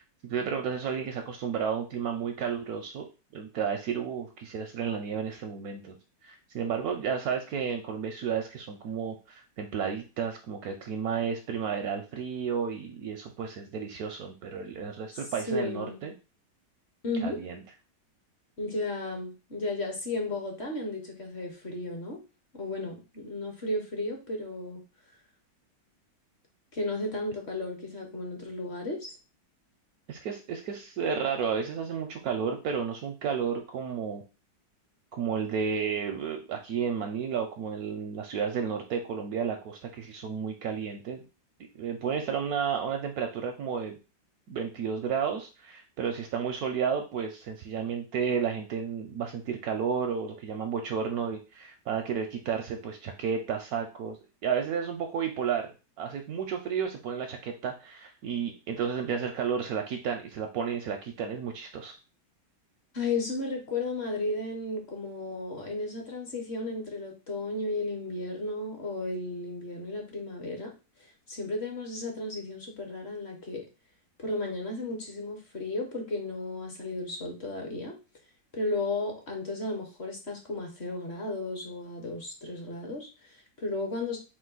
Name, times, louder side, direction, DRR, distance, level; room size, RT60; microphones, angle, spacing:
voice 1, 0.2-3.1 3.3-5.9 6.2-16.1 17.2-17.6 30.1-34.2 35.1-41.3 41.8-44.0 44.5-55.7 56.0-61.9, right 7 dB, 70° right, 5 dB, 0.9 m, -32 dB
voice 2, 15.5-16.0 17.0-17.4 18.6-22.2 22.5-24.8 26.7-29.1 62.9-70.7 71.0-73.7 74.2-77.9 78.5-84.2, left 2 dB, 45° left, 2 dB, 1.0 m, -34 dB
4.4 x 2.5 x 3.9 m, 0.31 s
omnidirectional pair, 2.0 m